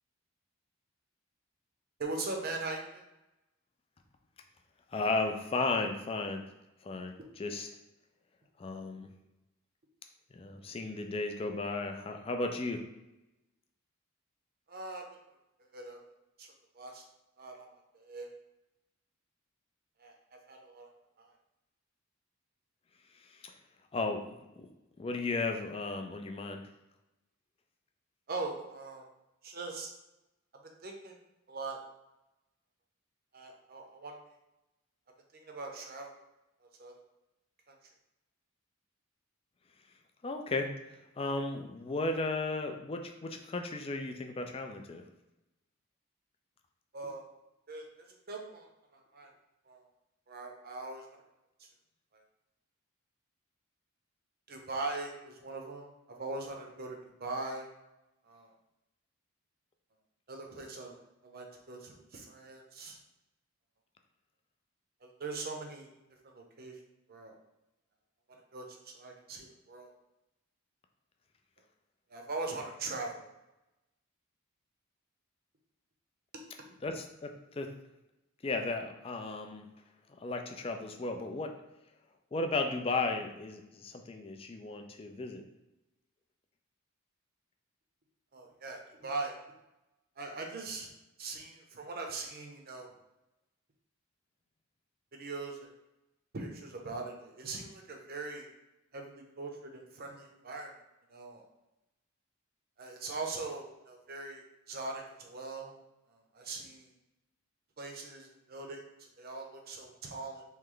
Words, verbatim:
Hey, what's up, man? How you been? Uh, fine, fine, fine. Just um, you know, seeing the days go by. How, how about you? Uh, I've been doing good. I've been sort of lost in thought on my bed. I- I've had a lot on my mind. Oh, what do you have um on your mind? Oh, um, just I've been thinking a lot. I I, I want to be. I've been thinking about traveling, you know, to other countries. Okay. Um, what uh, which which countries are you thinking about traveling to? Well, there, there's a couple on, on my mind. Um, where I, I always wanted to go to. Like Dubai is one of them. I've always wanted to go to Dubai. Um, uh, Another place I I like to go to is France. Uh, There's so many different locations where I, I want to go to so I can see the world. But yeah, I've always wanted to travel. That's that, the yeah that um I like to travel as well. But what what about Dubai is, is something that you want to visit? Oh yeah, Dubai. I I just seen from what I've seen, you know, videos and pictures about it. It, it seems like a very heavily cultured and friendly environment. You know, uh, it's also you know very exotic as well. Um, I see places and buildings, and they all look so tall and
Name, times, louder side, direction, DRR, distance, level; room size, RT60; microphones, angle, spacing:
voice 1, 2.0-3.0 14.7-15.0 15.7-16.0 16.4-16.5 16.7-17.0 17.4-17.7 17.9-18.3 20.0-20.9 21.2-21.3 28.3-29.1 29.4-29.9 30.8-31.2 31.5-31.8 33.3-34.2 35.3-36.1 36.8-37.0 37.7-37.8 46.9-47.3 47.7-47.9 48.3-49.3 49.7-49.8 50.3-51.0 51.6-51.7 54.5-57.7 58.2-58.5 60.3-63.0 65.0-65.9 66.2-66.8 67.1-67.4 68.3-69.9 72.1-73.3 88.3-89.4 90.2-90.9 91.2-92.9 95.1-95.7 96.3-98.5 98.9-100.7 101.1-101.4 102.8-105.7 106.1-106.9 107.8-110.4, right 3 dB, 45° right, 2 dB, 0.7 m, -41 dB
voice 2, 4.9-6.5 6.8-7.7 8.6-9.1 10.3-12.8 23.1-23.6 23.9-24.7 25.0-26.6 40.2-40.7 41.2-45.0 76.8-77.7 78.4-79.7 80.2-81.5 82.3-85.4, left 3 dB, 25° left, 5 dB, 0.4 m, -35 dB
3.3 x 3.2 x 3.8 m, 0.93 s
head